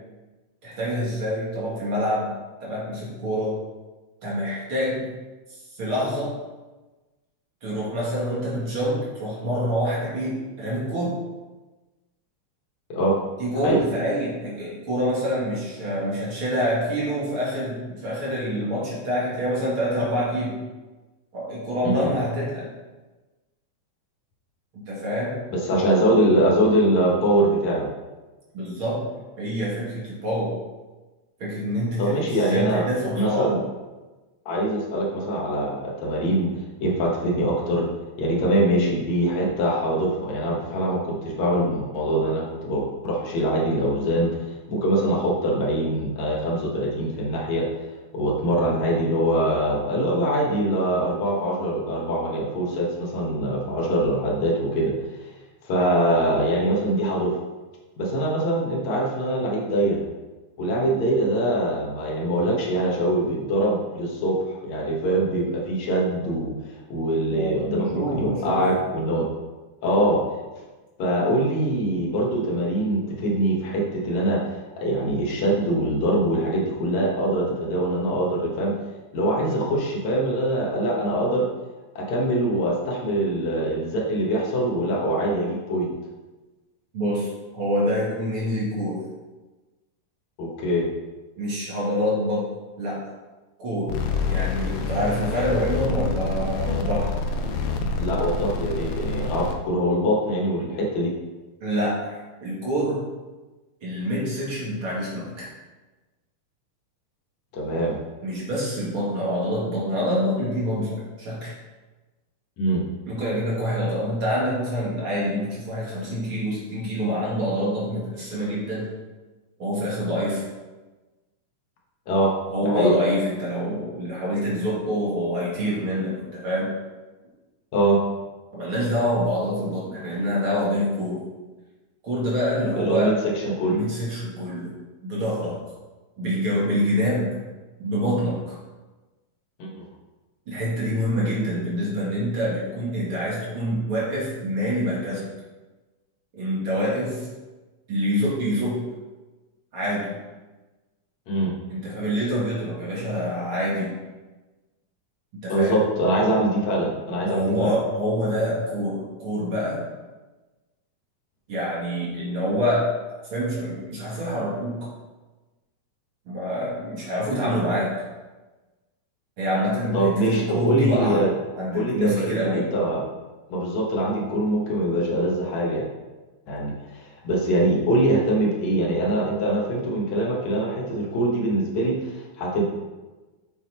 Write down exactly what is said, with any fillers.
تحتاج اسيستات طبعا في الملعب، تمام، تمسك الكوره. انت محتاج في لحظه تروح مثلا وانت بتجامب تروح مره واحده ايه رامي الكوره. اه. دي قوه ايوه. دفاعيه. الكوره مثلا مش مش هتشيلها كيلو في اخر في اخر الماتش بتاعك هتلاقيها مثلا ثلاثة اربعة كيلو. الكوره عمرها ما هتتقل. انت فاهم. بس عشان ازود ال... ازود الباور بتاعي. بالظبط. هي فكره الباور، فكره ان انت طب ماشي، يعني ازاي انا تدافع مثلا بسرعه. عايز اسالك مثلا على تمارين ينفع تفيدني اكتر. يعني تمام ماشي، دي حته هضيفها. يعني انا فعلا ما كنتش بعمل الموضوع ده، انا كنت بروح اشيل عادي الاوزان. ممكن مثلا احط اربعين آه، خمسة وتلاتين في الناحيه، واتمرن عادي اللي هو اللي هو عادي لا أربعة في عشرة، أربعة مجا فور سيتس مثلا في عشر عدات وكده. ف يعني مثلا دي هضيفها. بس انا مثلا انت عارف ان انا لعيب دايره، ولعب الدايرة ده ما يعني ما اقولكش يعني يا شوقي بيتضرب للصبح، يعني فاهم، بيبقى فيه شد و... واللي قدامك ممكن وبتشوف وتشوف. يوقعك وان اه. فقول لي برضو تمارين تفيدني في حتة اللي انا يعني الشد والضرب والحاجات دي كلها اقدر اتفاداها، وان انا اقدر فاهم لو عايز اخش فاهم اللي انا لا انا اقدر اكمل واستحمل ال- الزق اللي بيحصل ولا وعادي اجيب بوينت. بص، هو ده هيكون مين كور، اوكي. مش عضلات بطن، لا، كور. يعني انت عارف الفرق ما بينهم ولا اوضح؟ لا وضح لي يا ريت، يعني انا اعرف الكورة هو البطن يعني والحتة دي. لا، الكور الميد سيكشن بتاع جسمك. تمام. مش بس البطن او عضلات بطن. عضلات بطن دي منظر شكل. امم. ممكن اجيب لك واحد عضلات، ما انت عندك مثلا عادي ممكن تشوف واحد خمسين كيلو ستين كيلو مع عنده عضلات بطن متقسمه جدا، وهو في الاخر ضعيف. اه ده هو حقيقي. ضعيف، انت لو اللي حاولت تزقه هو هيطير منك. انت فاهم. اه. ملناش دعوه بعضلات البطن، احنا لنا دعوه بالكور. الكور ده بقى اللي اللي هو الميد هو سيكشن كله. الميد سيكشن كله، بظهرك، بالجو... بالجناب، ببطنك. مم. الحته دي مهمه جدا بالنسبه ان انت بتكون انت عايز تكون واقف مالي مركزك. انت واقف، اللي يزق يزق عادي. امم. انت فاهم، اللي يضرب يضرب يا باشا عادي. انت فاهم. بالظبط، انا عايز اعمل دي فعلا، انا عايز اعمل دي هو فعلا. هو ده كور كور بقى. يعني ان هو فاهم، مش مش عارفين يحركوك، ما مش هيعرفوا يتعاملوا معاك. هي عامة طب حتة ماشي، طب الكور قول دي لي واقعة قول عند لي ناس كتير تمارين يعني قوي. انت. ما بالظبط اللي عندي الكور ممكن ما يبقاش ألذ حاجه يعني. بس يعني قول لي اهتم بايه. يعني انا انت انا فهمت من كلامك ان انا حته الكور دي بالنسبه لي هتبقى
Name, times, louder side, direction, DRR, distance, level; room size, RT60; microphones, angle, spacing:
voice 1, 0.6-2.3 2.6-3.5 4.2-5.1 5.8-6.3 7.6-11.2 13.4-20.6 21.3-22.7 24.7-25.4 28.5-29.0 29.4-30.5 31.4-33.5 67.3-68.6 86.9-89.0 91.4-92.4 92.8-93.0 93.6-93.9 94.3-97.1 101.6-103.0 103.8-105.5 108.2-111.5 113.1-118.9 119.6-120.4 122.4-126.7 128.5-131.2 132.0-133.1 133.7-134.7 135.0-135.6 136.2-137.3 137.8-138.5 140.5-145.3 146.3-147.3 147.9-148.8 149.7-150.2 151.7-154.0 155.4-155.8 157.2-159.8 161.5-162.8 163.3-164.9 166.3-167.9 169.4-171.2 171.6-172.7, equal, 45° right, -6 dB, 2.8 m, -26 dB
voice 2, 25.5-27.9 32.0-32.9 33.1-33.6 34.5-36.5 36.8-37.9 38.2-44.3 44.7-47.7 48.1-54.9 55.6-57.3 58.0-60.0 60.6-66.5 66.9-69.3 69.8-70.2 71.0-74.4 74.8-78.8 79.1-81.5 82.0-85.9 90.4-90.9 97.4-97.5 98.0-101.1 107.5-108.0 112.6-112.8 122.1-122.3 122.6-122.9 127.7-128.0 132.7-133.8 139.6-139.9 151.3-151.5 155.5-157.7 169.9-171.3 171.7-173.0 173.5-175.8 176.5-182.6, right 1 dB, 70° left, -2 dB, 2.4 m, -23 dB
sound 1, 93.9-99.5, left 4 dB, 85° left, 2.3 m, -27 dB
7.4 x 6.8 x 4.1 m, 1.2 s
omnidirectional pair, 3.5 m